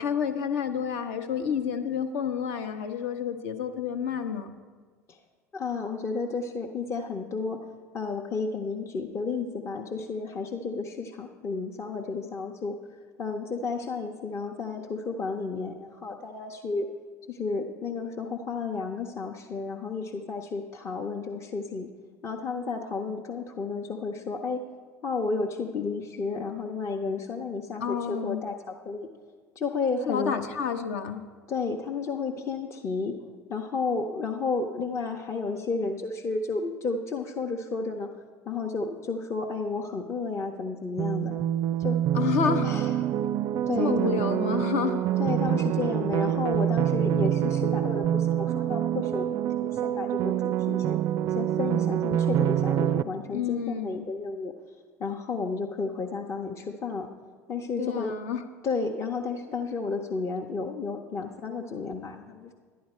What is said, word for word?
开会开太多呀，还是说意见特别混乱呀，还是说这个节奏特别慢呢？呃，我觉得就是意见很多。呃，我可以给您举一个例子吧，就是还是这个市场和营销的这个小组。嗯，就在上一次，然后在图书馆里面，然后大家去就是那个时候花了两个小时，然后一直在去讨论这个事情。然后他们在讨论的中途呢，就会说：“哎，啊，我有去比利时。”然后另外一个人说：“那你下次去给我带哦。巧克力。”就会就是老打很容岔是吧？对，他们就会偏题。然后然后另外还有一些人就是就就正说着说着呢，然后就就说：“哎，我很饿呀，怎么怎么样的。”就啊？这么对，无聊的吗？对，他们是这样的。然后我当时也是实在饿得不行，我说：“那或许我们可以先把这个主题先先分一下，先确定一下，就是完成今天的一个嗯。任务，然后我们就可以回家早点吃饭了。”但是就会对呀。对，然后但是当时我的组员有有两三个组员吧，他们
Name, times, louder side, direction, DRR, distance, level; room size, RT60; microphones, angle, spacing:
voice 1, 0.0-4.5 27.8-28.4 30.1-31.2 42.1-42.7 43.8-45.1 53.3-54.1 57.8-58.4, left 7 dB, 65° left, 8 dB, 0.9 m, -29 dB
voice 2, 5.5-12.8 13.2-16.9 17.3-21.9 22.2-24.7 25.0-29.1 29.6-30.4 31.5-38.1 38.4-41.4 41.8-42.0 42.6-42.9 43.7-43.9 45.2-51.0 51.3-54.5 55.0-57.1 57.5-58.2 58.6-62.5, left 4 dB, 35° left, 1 dB, 0.8 m, -32 dB
sound 1, 41.0-53.0, right 11 dB, 40° right, 0.4 m, -26 dB
12.0 x 10.5 x 4.3 m, 1.5 s
figure-of-eight pair, 70°, 8 cm